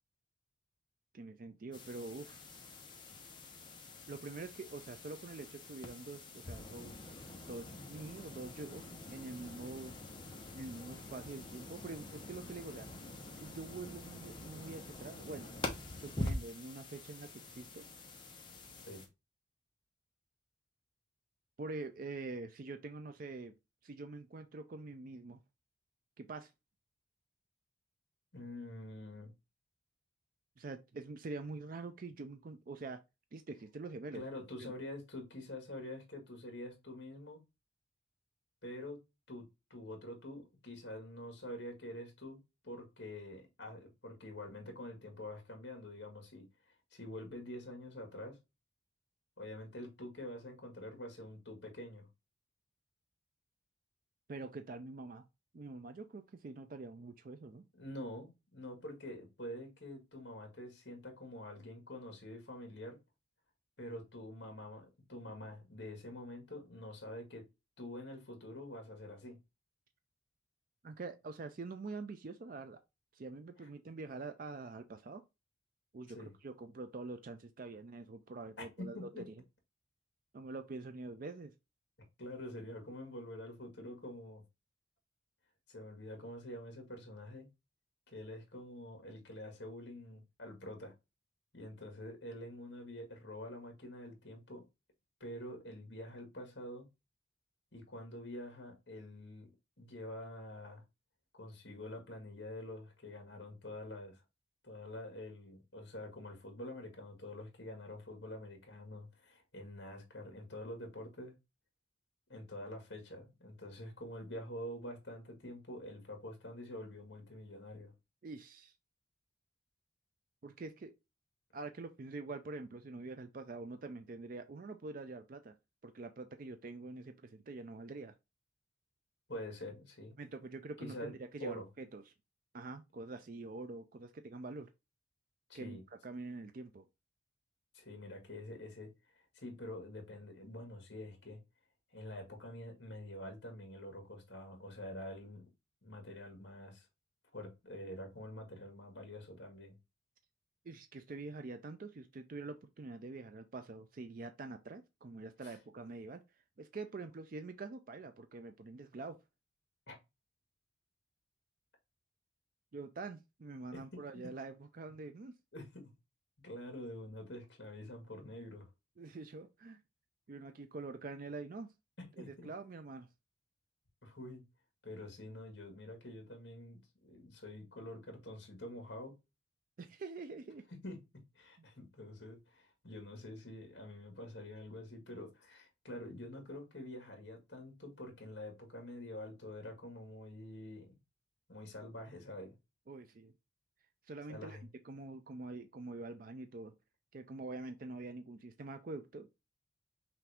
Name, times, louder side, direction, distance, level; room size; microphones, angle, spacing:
voice 1, 1.1-2.4 4.1-7.0 7.5-8.8 9.1-9.9 10.5-12.9 13.4-15.5 16.0-17.9 21.6-23.5 23.8-25.4 26.2-26.5 30.6-33.0 33.3-34.2 34.6-34.7 54.3-55.3 55.5-57.6 70.8-72.8 73.1-75.2 75.9-79.3 80.3-81.5 118.2-118.7 120.4-120.9 121.5-125.5 125.8-128.1 130.2-132.1 132.5-134.7 135.5-135.8 136.0-136.8 150.7-156.2 156.6-159.2 162.7-165.3 169.0-169.8 170.3-171.7 172.2-173.1 179.8-180.6 192.9-193.3 194.1-194.6 194.8-196.7 197.1-199.3, right 3 dB, 45° right, 0.4 m, -45 dB
sound 1, 1.7-19.1, left 1 dB, 25° left, 0.9 m, -46 dB
voice 2, 28.3-29.3 34.1-37.4 38.6-39.0 39.3-39.4 39.7-42.4 42.6-48.4 49.4-52.1 57.7-63.0 63.8-67.4 67.8-69.4 73.6-73.7 76.1-76.3 78.6-79.2 82.2-84.4 85.7-87.5 88.1-90.9 91.5-94.6 95.2-96.9 97.7-99.5 99.8-100.8 101.3-104.2 104.6-111.3 112.3-117.9 129.3-130.2 130.8-131.1 131.4-131.7 135.5-135.8 137.7-141.4 141.9-145.5 145.8-146.9 147.3-149.8 155.4-155.6 159.9-160.0 163.7-164.3 165.5-165.9 166.4-168.7 172.0-172.5 174.0-174.4 174.8-179.1 180.7-181.0 181.4-191.0 191.5-192.5 194.3-194.7, left 1 dB, 60° left, 1.8 m, -47 dB
5.8 x 2.6 x 3.3 m
head